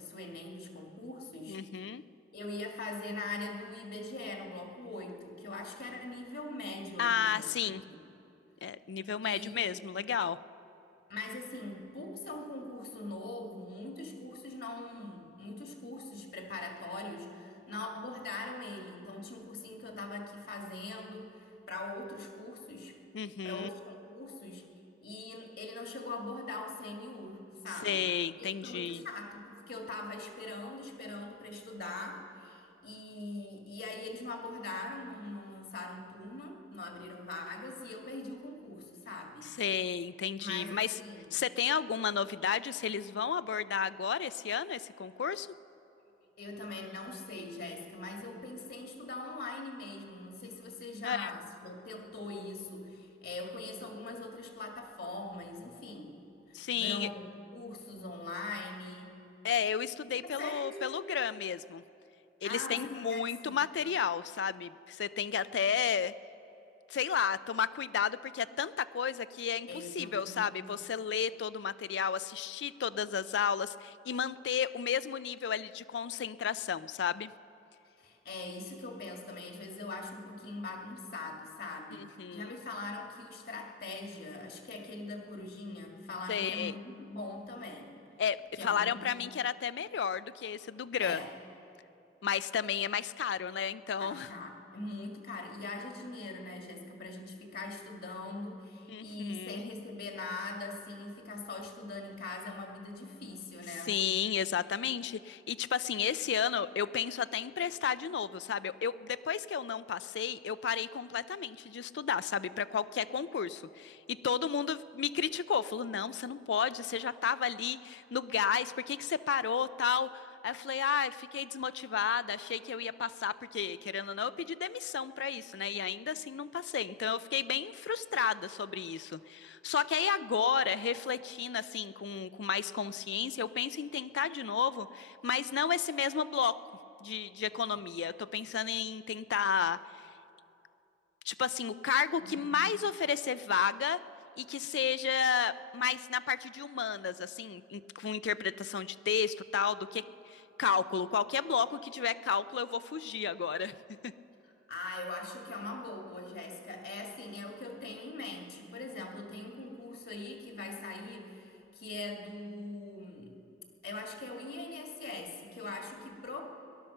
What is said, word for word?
o Enem dos concursos, uhum. eu ia fazer na área do I B G E, no bloco oito, que eu acho que era nível médio. Ah, sim. É, nível médio e, mesmo, legal. Mas assim, por ser um concurso novo, muitos cursos não... Muitos cursos preparatórios não abordaram ele. Então tinha um cursinho que eu tava aqui fazendo para outros cursos, uhum. para outros concursos, e ele não chegou a abordar o C N U, sabe? Sei, entendi. Foi muito chato, porque eu tava esperando, esperando para estudar, e, e aí eles não abordaram, não, não lançaram turma, não abriram vagas, e eu perdi o concurso, sabe? Sei, entendi. Mas, Mas você tem alguma novidade se eles vão abordar agora, esse ano, esse concurso? Eu também não sei, Jéssica, mas eu pensei em estudar online mesmo. Não sei se você já é. tentou isso. É, eu conheço algumas outras plataformas, enfim. Sim. Cursos online. É, eu estudei pelo, pelo Gram mesmo. Eles ah, têm muito é material, sabe? Você tem que até, sei lá, tomar cuidado, porque é tanta coisa que é impossível, é sabe? Você ler todo o material, assistir todas as aulas e manter o mesmo nível ali de concentração, sabe? É isso que eu penso também. Às vezes eu acho um pouquinho bagunçado, sabe? Uhum. Já me falaram que o Estratégia, acho que é aquele da Corujinha, falaram Sei. que é muito bom também. É, falaram é pra mim que era até melhor do que esse do Gram. É. Mas também é mais caro, né? Então... É muito caro. E haja dinheiro, né, Jéssica? Pra gente ficar estudando uhum. e sem receber nada, assim, ficar só estudando em casa é uma vida difícil, né? Sim, exatamente. E, tipo assim, esse ano eu penso até em prestar de novo, sabe? Eu, eu, depois que eu não passei, eu parei completamente de estudar, sabe? Pra qualquer concurso. E todo mundo me criticou. Falou, não, você não pode, você já tava ali no gás, por que que você parou, tal... Aí eu falei, ah, fiquei desmotivada, achei que eu ia passar, porque, querendo ou não, eu pedi demissão pra isso, né? E ainda assim não passei. Então eu fiquei bem frustrada sobre isso. Só que aí agora, refletindo assim, com, com mais consciência, eu penso em tentar de novo, mas não esse mesmo bloco de, de economia. Eu tô pensando em tentar, tipo assim, o cargo que mais oferecer vaga e que seja mais na parte de humanas, assim, com interpretação de texto e tal, do que cálculo. Qualquer bloco que tiver cálculo, eu vou fugir agora. Ah, eu acho que é uma boa, Jéssica. É assim, é o que eu tenho em mente. Por exemplo, tem um concurso aí que vai sair, que é do... Eu acho que é o I N S S, que eu acho que pro,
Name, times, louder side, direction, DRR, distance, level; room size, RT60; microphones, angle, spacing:
voice 1, 0.0-1.6 2.3-7.7 9.2-9.8 11.1-23.0 23.4-24.7 25.0-28.0 28.4-39.6 40.4-41.3 46.4-56.2 56.7-57.3 57.5-59.1 60.1-61.0 62.4-63.6 69.7-70.5 78.0-88.0 88.6-89.1 91.0-91.3 94.0-104.0 142.2-142.5 154.4-163.4 163.8-166.4, left 2 dB, 60° left, 2 dB, 1.9 m, -42 dB
voice 2, 1.5-2.0 7.0-7.8 8.6-10.4 23.1-23.7 27.8-29.0 39.6-40.9 41.3-45.5 51.0-51.3 56.5-57.1 59.4-61.8 62.4-66.1 66.9-69.7 70.0-77.3 82.0-82.5 86.3-86.8 88.2-91.2 92.2-94.3 98.9-99.7 103.9-136.6 137.0-139.8 141.3-144.0 144.4-153.7 154.0-154.1, left 7 dB, 80° left, 17 dB, 0.4 m, -32 dB
18.0 x 12.0 x 6.6 m, 2.7 s
head